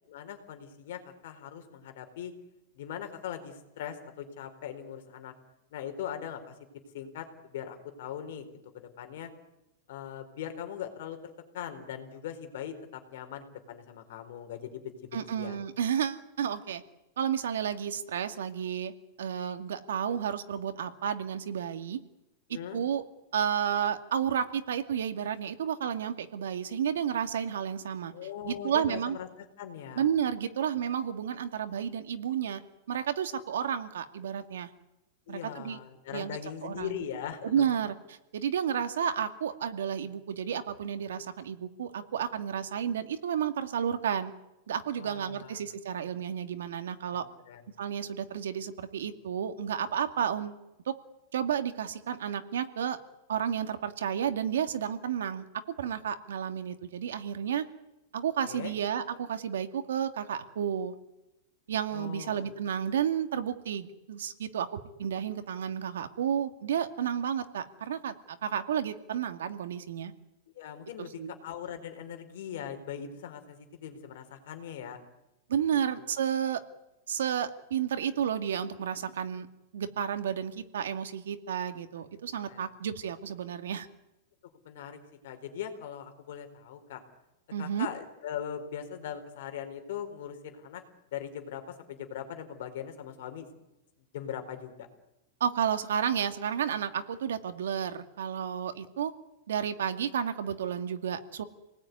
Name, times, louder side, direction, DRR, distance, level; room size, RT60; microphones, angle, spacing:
voice 1, 0.1-2.3 2.7-5.3 5.7-6.5 6.9-9.3 9.9-11.2 11.5-15.6 22.5-22.8 28.1-29.3 29.6-30.1 35.3-37.7 45.0-45.8 47.1-47.6 58.5-58.7 61.9-62.5 70.5-75.0 76.0-76.1 81.7-81.8 82.5-82.7 84.6-85.0 85.2-87.0 87.6-90.8 91.1-93.5 94.1-94.9, left 9 dB, 50° left, 6 dB, 4.3 m, -40 dB
voice 2, 15.1-16.8 17.2-18.9 19.2-22.0 22.7-23.0 23.3-28.1 28.4-29.2 30.0-32.6 32.9-34.7 35.3-35.8 36.1-37.0 37.4-44.3 44.7-47.3 47.8-50.6 50.9-51.0 51.3-53.0 53.3-55.4 55.8-57.6 58.1-60.9 61.7-70.1 71.2-71.3 75.5-76.6 77.1-79.5 79.7-83.9 87.5-87.9 95.4-99.1 99.5-101.4, right 8 dB, 80° right, 8 dB, 2.3 m, -31 dB
28.5 x 19.5 x 9.6 m, 0.96 s
supercardioid pair, 180°, 0 cm